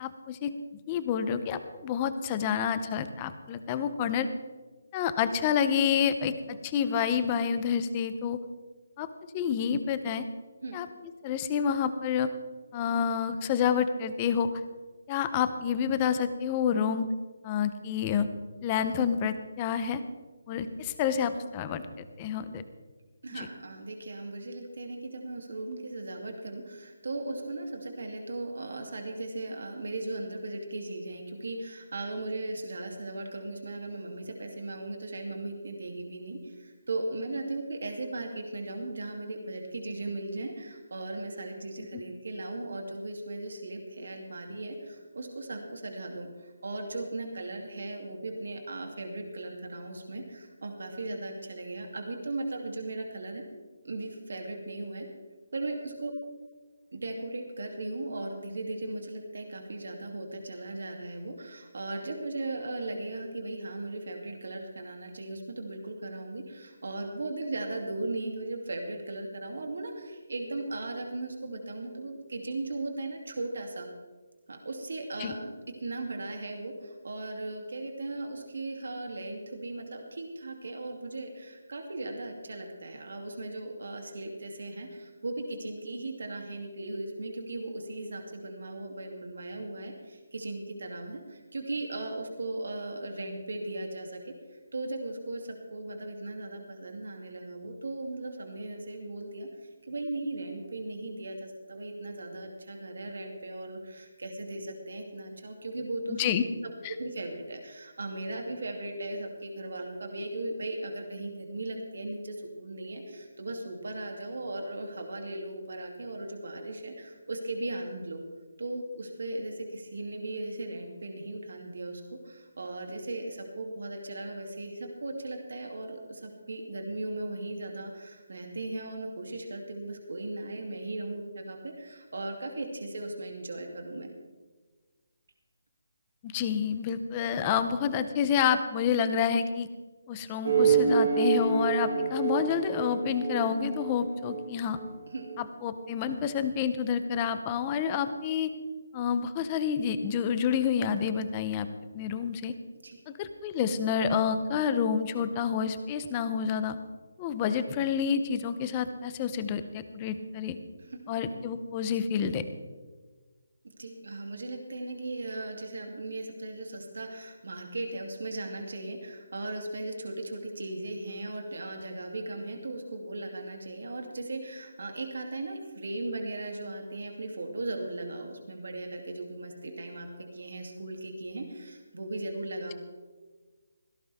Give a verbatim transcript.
आप मुझे ये बोल रहे हो कि आपको बहुत सजाना अच्छा लगता है, आपको लगता है वो कॉर्नर इतना अच्छा लगे, एक अच्छी वाइब आए उधर से। तो आप मुझे ये बताएं कि हुँ। आप किस तरह से वहाँ पर अ, सजावट करते हो? क्या आप ये भी बता सकते हो रूम अ, की लेंथ और ब्रेड्थ क्या है? और किस तरह से आप सजावट करते हैं उधर? हाँ, जी। अ, देखिए अ, मुझे लगता है ना कि जब मैं उस रूम की सजावट करूँ, तो उसको ना सबसे पहले तो अ, सारी जैसे अ, मेरे जो अंदर बजट की चीज़ें हैं, क्योंकि अगर मुझे ज़्यादा सजावट करूँगी इसमें, अगर मैं मम्मी से पैसे माँगूँगी तो शायद मम्मी इतने देगी भी नहीं। तो मैं चाहती हूँ कि ऐसे मार्केट में जाऊँ जहाँ मेरे बजट की चीज़ें मिल जाएँ और मैं सारी चीज़ें खरीद के लाऊँ, और जो भी इसमें जो स्लिप है, अलमारी है, उसको सबको सजा दूँ। और जो अपना कलर है वो भी अपने अ, फ़ेवरेट कलर कराऊँ उसमें, और काफ़ी ज़्यादा अच्छा लगेगा। अभी तो मतलब जो मेरा कलर है, अभी फ़ेवरेट नहीं हुआ है, पर मैं उसको डेकोरेट कर रही हूँ, और धीरे-धीरे मुझे लगता है काफ़ी ज़्यादा होता चला जा रहा है वो। और जब मुझे अ, लगेगा कि भई हाँ, मुझे फ़ेवरेट कलर कराना चाहिए उसमें, तो बिल्कुल कराऊँगी। और वो दिन ज़्यादा दूर नहीं है कि जब फ़ेवरेट कलर कराऊँ, और वो ना एकदम, और अगर मैं उसको बताऊँ ना, तो वो किचन जो होता है ना छोटा-सा, हाँ, उससे जी। अ, इतना बड़ा है वो। और क्या कहते हैं उसकी, हाँ, लेंथ भी मतलब ठीक-ठाक है, और मुझे काफ़ी ज़्यादा अच्छा लगता है। अब उसमें जो अ, स्लिप जैसे हैं, वो भी किचन की ही तरह है निकली हुई उसमें, क्योंकि वो उसी हिसाब से बनवा हुआ बन बनवाया हुआ है, किचन की तरह है, क्योंकि अ, उसको अ, रेंट पे दिया जा सके। तो जब उसको सबको मतलब इतना ज़्यादा पसंद आने लगा वो, तो मतलब सबने ऐसे बोल दिया कि भई नहीं, रेंट पे नहीं दिया जा सकता, भई इतना ज़्यादा अच्छा घर है रेंट पे, और कैसे दे सकते हैं इतना अच्छा? क्योंकि वो तो जी। सबका ही फ़ेवरेट है। अ, मेरा भी फ़ेवरेट है, सबके घरवालों का भी है, क्योंकि भई अगर कहीं गर्मी लगती है, नीचे सुकून नहीं है, तो बस ऊपर आ जाओ और हवा ले लो ऊपर आके, और जो बारिश है, उसके भी आनंद लो। तो उसपे जैसे किसी ने भी जैसे रेंट पे नहीं उठाने दिया उसको, और जैसे सबको बहुत अच्छा लगा, वैसे ही सबको अच्छा लगता है, और सब भी गर्मियों में वहीं ज़्यादा रहते हैं, और मैं कोशिश करती हूँ बस कोई ना आए, मैं ही रहूँ उस जगह पे, और काफ़ी अच्छे से उसमें एन्जॉय करूँ मैं। जी, बिल्कुल अ, बहुत अच्छे से आप मुझे लग रहा है कि उस रूम को सजाते हो और आपने कहा बहुत जल्द अ, पेंट कराओगे तो होप सो कि हाँ, आपको अपने मनपसंद पेंट उधर करा पाओ और आपने अ, बहुत सारी जी जु जुड़ी हुई यादें बताई आपके अपने रूम से। जी। अगर कोई लिसनर अ, का रूम छोटा हो, स्पेस ना हो ज़्यादा, तो वो बजट फ्रेंडली चीज़ों के साथ कैसे उसे डे डेकोरेट करे और कि वो कोज़ी फ़ील दे? जी, हाँ, मुझे लगता है ना कि अ, जैसे अपने सबसे पहले जो सस्ता मार्केट है उसमें जाना चाहिए, और उसमें जो छोटी-छोटी चीज़ें हैं, और अ, जगह भी कम है, तो उसको वो लगाना चाहिए। और जैसे अ, एक आता है ना फ्रेम वगैरह जो आते हैं, अपनी फ़ोटो ज़रूर लगाओ उसमें बढ़िया करके, जो भी मस्ती टाइम आपके किए हैं, स्कूल के किए हैं, वो भी ज़रूर लगाओ।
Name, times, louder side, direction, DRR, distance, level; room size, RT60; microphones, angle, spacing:
voice 1, 0.0-0.5 0.9-4.3 4.9-8.4 9.0-9.1 9.3-10.3 10.7-10.9 11.2-12.3 12.7-14.5 15.1-17.1 17.4-18.3 18.6-20.0 20.5-22.6 23.4-23.5 41.9-42.0 75.2-75.3 106.2-106.4 106.8-106.9 136.2-139.7 140.1-144.8 145.4-148.5 148.9-151.7 151.9-152.5 153.1-156.8 157.2-160.6 161.1-162.4, left 7 dB, 15° left, 11 dB, 0.6 m, -28 dB
voice 2, 23.2-53.4 53.8-55.1 55.5-56.1 56.9-73.9 74.5-75.5 75.8-106.2 106.9-118.2 118.6-134.1 145.1-145.3 152.8-153.0 160.8-161.0 163.8-182.7, right 2 dB, 65° right, 2 dB, 2.7 m, -37 dB
sound 1, 140.4-145.4, right 6 dB, 45° right, 2.4 m, -28 dB
17.5 x 17.0 x 3.5 m, 1.4 s
hypercardioid pair, 180°, 0 cm